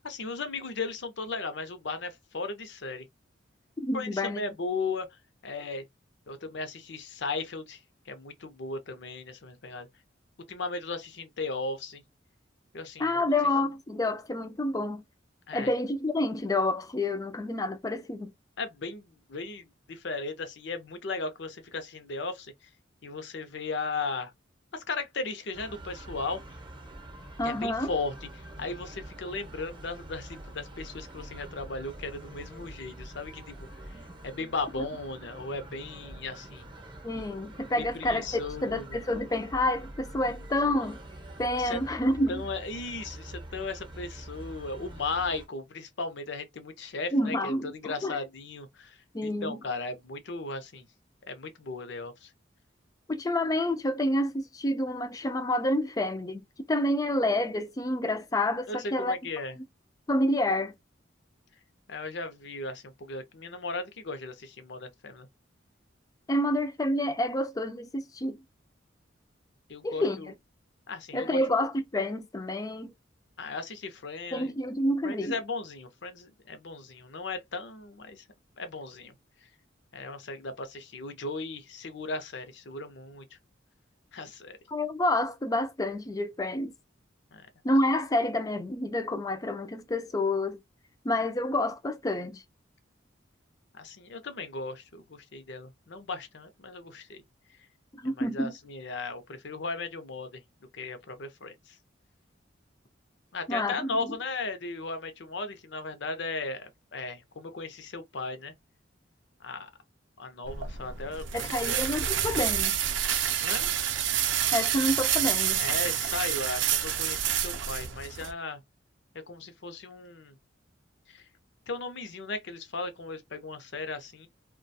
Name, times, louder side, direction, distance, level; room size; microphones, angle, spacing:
voice 1, 0.0-3.1 3.9-5.8 6.3-9.9 10.5-12.0 12.7-13.3 15.5-15.7 18.6-22.7 23.0-24.3 24.7-26.6 27.4-36.7 37.8-39.0 40.2-40.5 41.5-41.8 42.3-50.9 51.3-52.3 58.7-59.6 61.9-65.3 69.7-70.3 70.9-71.4 73.4-74.5 75.0-78.2 78.6-79.1 79.4-79.5 79.9-83.2 84.1-84.6 87.3-87.5 93.7-97.2 98.2-100.4 100.7-101.8 103.3-108.5 109.4-109.7 110.2-111.8 112.2-112.4 113.4-113.7 115.6-118.6 119.3-120.4 121.1-121.3 121.7-124.3, left 3 dB, 65° left, 0.6 m, -36 dB
voice 2, 3.8-4.4 13.0-15.0 15.5-18.3 27.4-27.9 37.0-38.3 38.6-41.0 41.4-42.4 47.1-48.1 49.1-49.6 53.1-56.4 56.7-59.2 60.1-60.7 66.3-68.4 69.8-70.2 71.1-72.9 74.3-75.3 84.7-86.7 87.6-90.6 91.0-92.4 97.9-98.5 103.5-103.9 111.3-112.7 114.5-115.6, left 1 dB, 20° left, 0.4 m, -28 dB
sound 1, 25.5-45.5, right 1 dB, 25° right, 0.7 m, -45 dB
sound 2, 110.5-118.3, right 9 dB, 75° right, 0.5 m, -28 dB
2.4 x 2.2 x 2.6 m
head